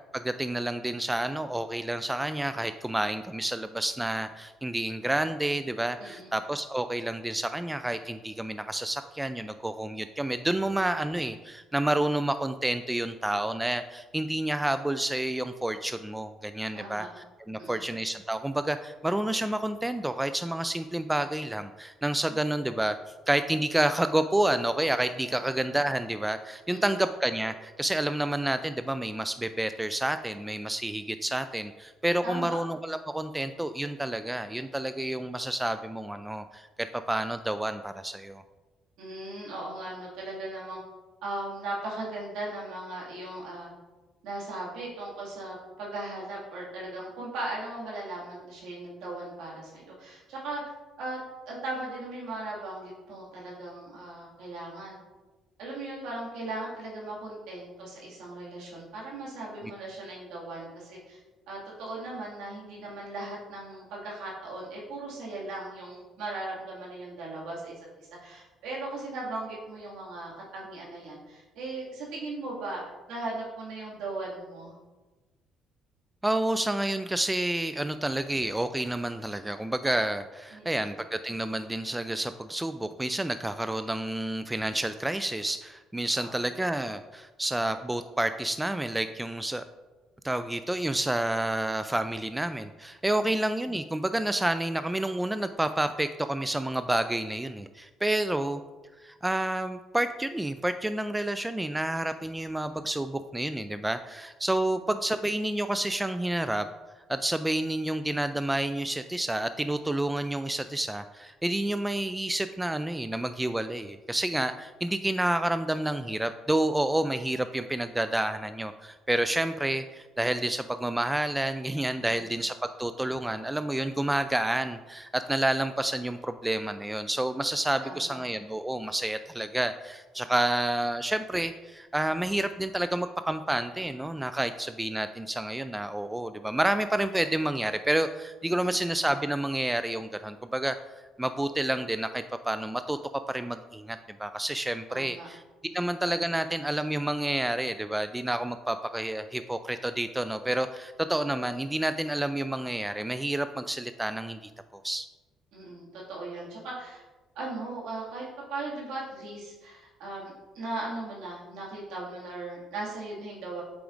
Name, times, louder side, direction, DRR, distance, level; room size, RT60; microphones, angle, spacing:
voice 1, 0.1-17.1 17.5-23.0 23.3-38.4 76.2-89.6 90.2-98.6 99.0-106.7 107.1-140.8 141.2-143.0 143.3-145.4 145.7-155.1, right 1 dB, 10° right, 10 dB, 0.3 m, -29 dB
voice 2, 6.0-6.3 16.7-17.1 17.6-17.8 26.7-27.0 32.2-32.6 39.0-40.8 41.2-43.7 44.2-50.6 51.0-51.2 51.4-55.0 55.6-61.2 61.5-72.8 73.1-74.7 80.5-80.9 86.2-86.4 122.0-122.3 127.8-128.2 138.6-138.8 144.9-145.3 155.5-157.0 157.4-163.6, right 2 dB, 75° right, -4 dB, 2.0 m, -38 dB
7.8 x 4.9 x 2.5 m, 1.2 s
hypercardioid pair, 60°, 0 cm